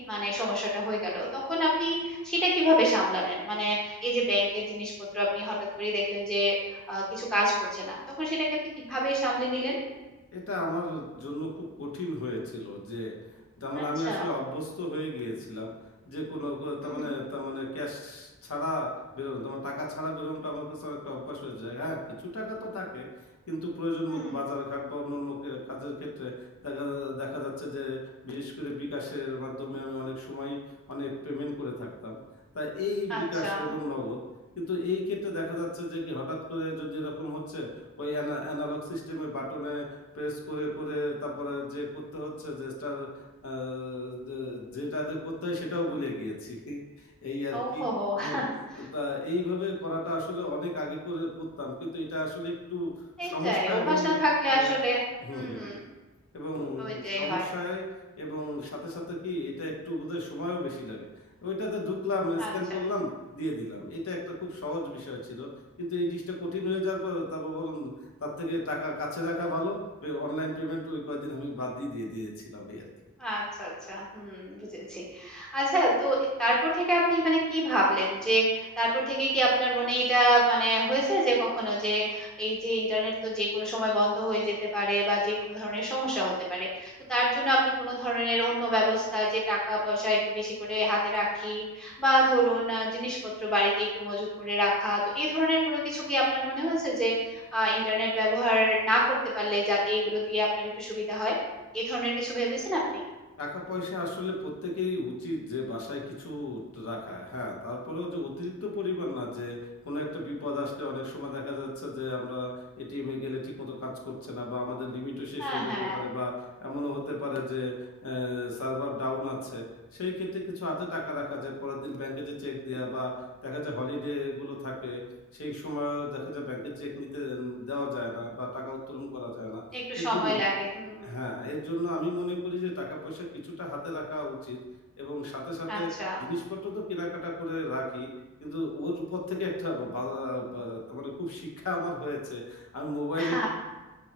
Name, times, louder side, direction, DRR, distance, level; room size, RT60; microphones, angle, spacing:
voice 1, 0.0-8.6 8.9-9.8 13.8-14.3 16.8-17.0 24.1-24.3 33.1-33.6 47.5-48.5 53.2-55.0 55.3-55.8 56.8-57.5 62.4-62.5 73.2-101.4 101.7-103.0 115.4-116.0 129.7-131.2 135.7-136.2 143.2-143.5, equal, 5° left, -6 dB, 0.8 m, -27 dB
voice 2, 10.3-13.2 13.6-15.7 16.1-18.9 19.1-23.1 23.5-30.6 30.9-32.2 32.5-34.2 34.6-37.7 38.0-39.9 40.1-47.9 48.2-48.4 48.8-54.2 54.5-54.7 55.2-55.7 56.3-57.9 58.2-61.1 61.4-65.5 65.8-67.9 68.2-72.9 103.4-116.3 116.6-119.6 119.9-123.1 123.4-125.0 125.3-129.6 129.9-130.4 131.0-134.6 135.0-135.9 136.2-138.1 138.4-143.5, left 2 dB, 70° left, 0 dB, 0.7 m, -34 dB
5.3 x 2.9 x 2.9 m, 1.1 s
head